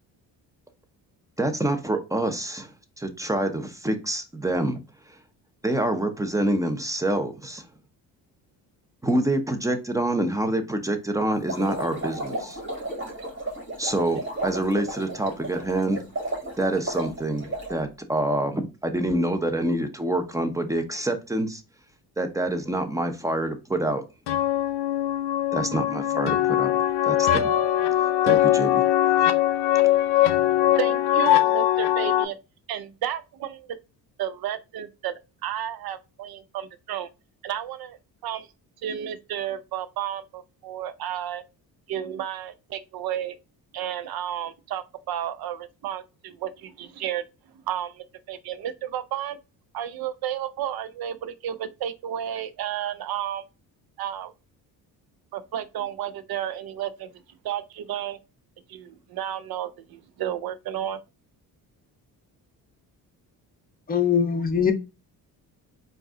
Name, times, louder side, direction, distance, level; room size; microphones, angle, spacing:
voice 1, 1.4-2.7 3.0-4.8 5.6-7.7 9.0-12.6 13.8-16.0 16.6-21.6 22.2-24.0 25.5-26.8 27.0-27.6 27.9-28.9, right 1 dB, 10° right, 0.8 m, -26 dB
sound 1, 11.3-17.8, right 2 dB, 30° right, 2.2 m, -33 dB
sound 2, 24.3-32.2, left 12 dB, 75° left, 0.7 m, -21 dB
voice 2, 30.8-32.4 32.7-33.8 34.2-35.1 35.4-37.1 37.4-38.0 38.2-38.5 38.8-41.4 41.9-43.4 43.7-47.2 47.7-49.4 49.7-53.4 54.0-54.3 55.3-57.1 57.4-58.2 58.7-61.0, right 10 dB, 65° right, 0.7 m, -32 dB
voice 3, 63.9-64.7, left 7 dB, 20° left, 0.9 m, -22 dB
4.6 x 2.6 x 3.6 m
cardioid pair, 80°, 40 cm